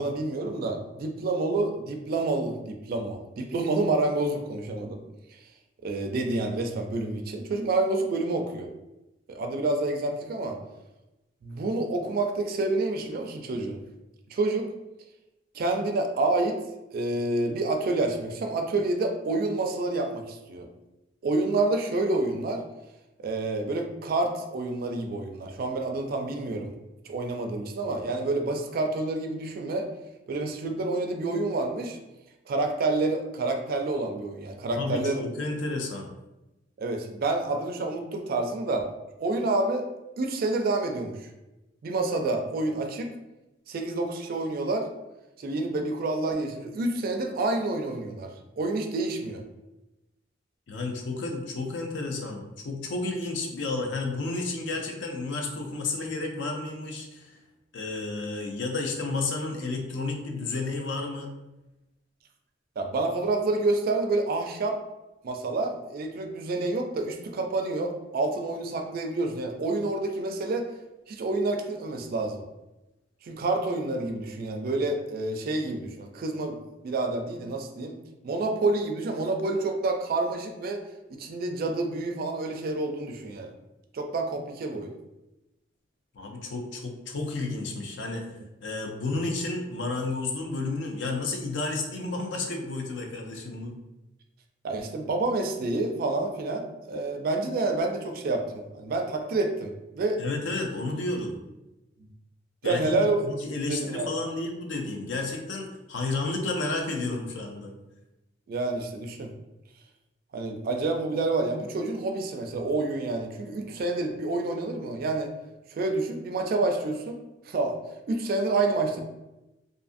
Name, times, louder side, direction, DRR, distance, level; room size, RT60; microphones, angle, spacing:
voice 1, 0.0-5.0 5.8-8.7 9.3-10.6 11.4-13.8 14.3-14.7 15.5-16.6 16.9-20.7 21.2-22.6 23.2-26.7 27.0-29.9 30.3-32.0 32.5-35.2 36.8-38.9 39.2-39.9 40.2-41.3 41.8-43.1 43.7-44.9 45.4-49.4 62.8-64.8 65.2-70.7 71.1-72.4 73.2-76.6 76.8-78.0 78.2-80.8 81.1-83.5 83.9-84.9 94.6-100.2 102.6-103.2 103.7-104.2 108.5-109.3 110.3-115.3 115.7-117.2 117.5-117.8 118.1-119.0, right 2 dB, 55° right, 4 dB, 0.3 m, -28 dB
voice 2, 34.7-36.1 50.7-57.4 57.7-61.3 86.1-88.3 88.6-93.7 100.2-101.3 102.6-102.9 103.3-107.7, left 3 dB, 75° left, 2 dB, 0.5 m, -31 dB
2.5 x 2.5 x 2.5 m, 0.97 s
head